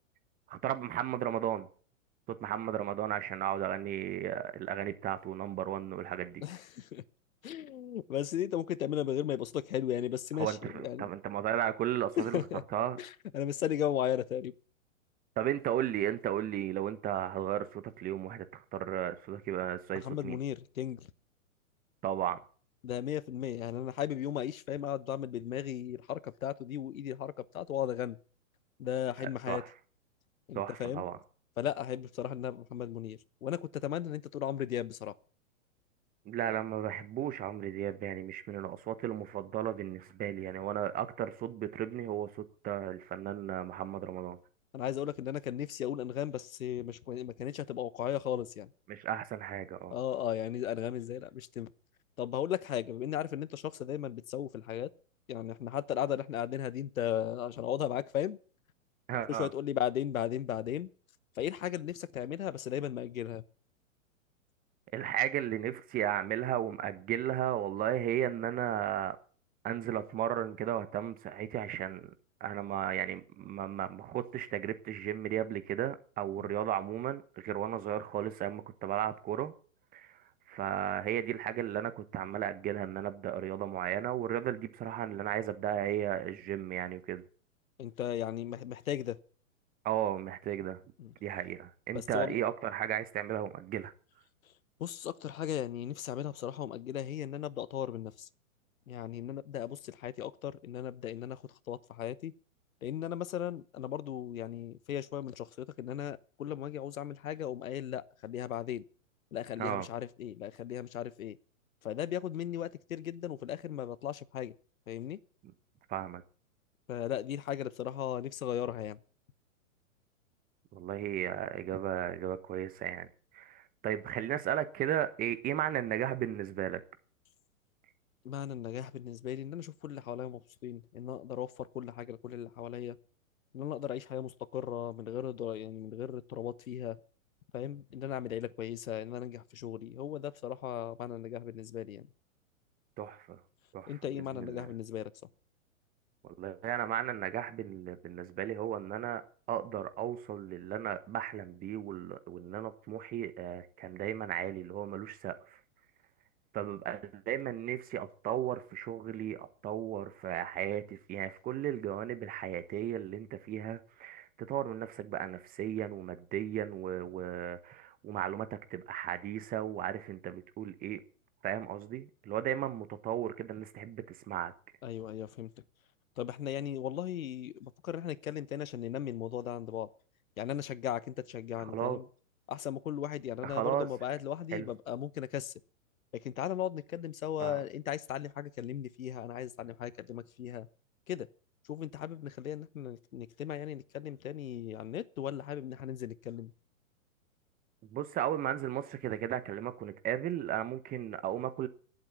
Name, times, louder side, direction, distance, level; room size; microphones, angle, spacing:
voice 1, 0.5-1.7 2.3-6.4 10.4-12.4 12.7-13.0 15.4-20.4 22.0-22.4 29.5-29.6 30.5-31.2 36.2-44.4 48.9-50.0 59.1-59.5 64.9-69.2 69.6-72.1 72.4-79.5 79.9-80.2 80.5-87.2 89.8-90.8 91.2-93.9 109.6-109.9 115.9-116.2 120.7-123.1 123.3-126.8 143.0-143.4 143.7-144.7 146.2-149.2 149.5-155.6 156.5-171.0 171.4-174.5 181.7-182.0 183.4-183.9 184.5-184.7 187.4-187.6 197.8-201.7, right 11 dB, 20° right, 1.3 m, -35 dB
voice 2, 6.4-7.0 7.4-11.1 12.2-12.6 13.0-14.5 19.9-21.1 22.8-28.2 28.8-29.6 30.5-31.0 31.6-35.1 44.7-48.7 49.9-51.7 52.2-54.9 55.3-58.4 59.3-60.9 61.4-63.4 76.4-76.5 87.8-89.2 91.0-91.1 91.9-92.4 94.8-98.3 98.9-101.4 101.7-102.3 102.8-108.8 109.3-111.4 111.8-114.5 114.9-115.2 116.9-119.0 128.2-133.0 133.5-137.0 137.5-142.1 143.9-145.1 174.8-175.5 176.2-179.9 180.4-182.0 182.5-185.5 186.1-190.7 191.1-191.3 191.7-196.5, left 11 dB, 75° left, 1.1 m, -36 dB
19.0 x 8.1 x 7.2 m
hypercardioid pair, 135°, 41 cm